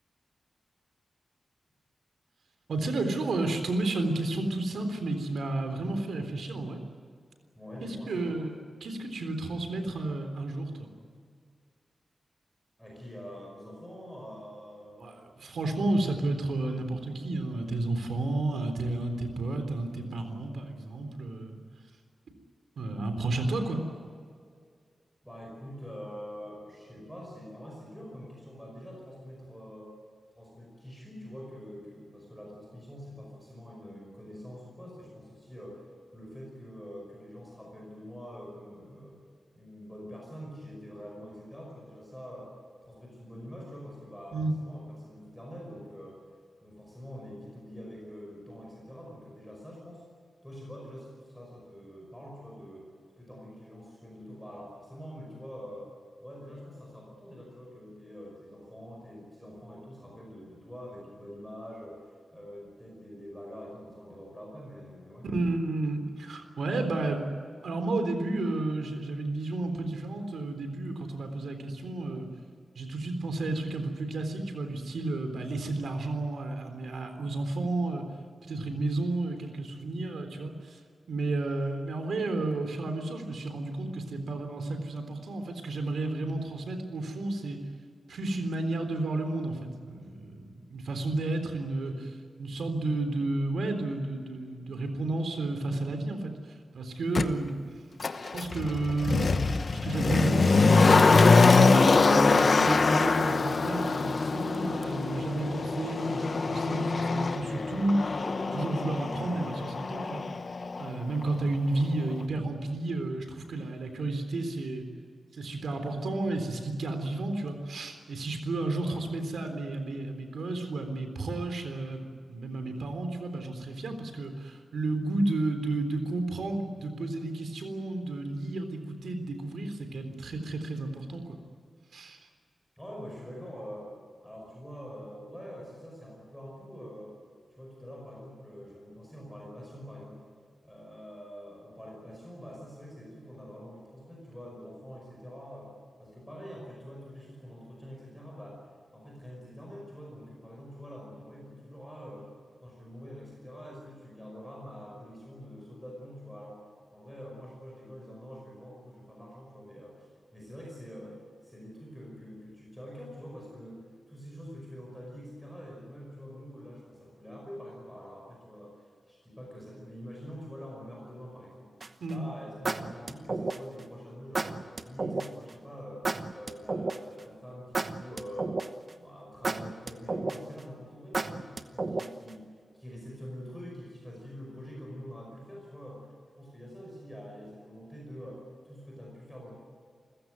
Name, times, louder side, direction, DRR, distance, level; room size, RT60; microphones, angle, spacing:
voice 1, 2.7-6.8 7.8-10.9 15.0-21.6 22.8-23.8 44.3-44.6 65.2-67.2 67.6-72.3 72.8-78.0 78.5-80.8 81.1-87.6 88.1-96.3 96.7-97.6 98.3-99.3 99.8-108.0 108.4-110.2 110.8-114.9 115.3-131.4 131.9-132.2 172.0-172.2, right 2 dB, 85° right, 7 dB, 3.5 m, -32 dB
voice 2, 7.6-8.4 12.8-15.1 23.0-24.0 25.2-29.9 30.4-35.8 36.1-39.2 39.6-42.5 42.9-46.2 46.6-50.0 50.4-52.9 53.2-55.9 56.2-65.3 118.8-119.0 132.8-133.9 134.2-137.2 137.5-140.2 140.6-145.7 146.0-148.6 148.9-152.3 152.6-156.6 156.9-171.7 172.0-178.6 179.0-189.5, equal, ahead, -3 dB, 5.4 m, -45 dB
Motor vehicle (road), 97.2-97.3 98.0-110.9 111.2-111.3, left 4 dB, 40° left, 0.9 m, -24 dB
sound 1, 171.8-172.1 172.7-173.8 174.3-175.3 176.0-177.2 177.7-178.9 179.4-180.6 181.1-182.3, right 3 dB, 35° right, 1.0 m, -32 dB
29.0 x 15.5 x 9.5 m, 2.1 s
wide cardioid pair, 180°, 0 cm